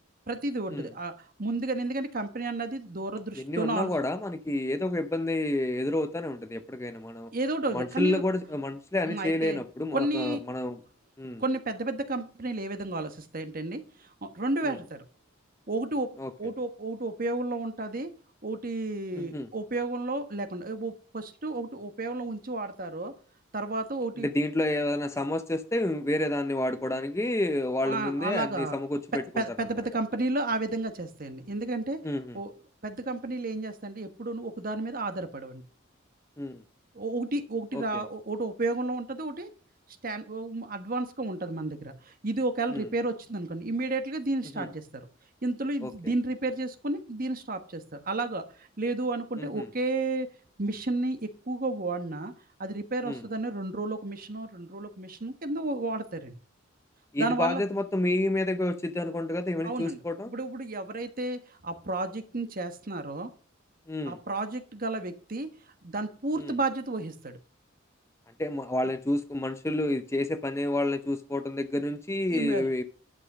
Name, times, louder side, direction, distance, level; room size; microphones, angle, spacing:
voice 1, 0.3-1.1 1.4-3.9 7.3-8.2 9.1-9.6 9.9-10.4 11.4-15.0 15.7-16.1 16.4-18.1 18.4-23.1 23.5-24.3 27.8-28.8 29.4-32.0 32.3-32.5 32.8-35.6 36.9-39.5 40.0-45.1 45.4-48.4 48.8-50.3 50.6-52.3 52.6-56.3 57.2-57.6 59.6-60.0 60.3-63.3 64.1-65.5 65.8-67.4 72.3-72.6, right 2 dB, 45° right, 1.3 m, -32 dB
voice 2, 3.3-7.3 7.7-10.8 11.2-11.4 14.6-14.8 16.2-16.3 19.1-19.5 24.2-29.4 32.0-32.4 36.4-36.6 37.7-38.0 42.7-42.9 44.5-44.7 45.8-45.9 49.4-49.7 53.0-53.2 57.1-60.3 63.9-64.2 66.4-66.5 68.4-72.8, left 1 dB, 15° left, 0.6 m, -29 dB
11.0 x 6.1 x 6.1 m
head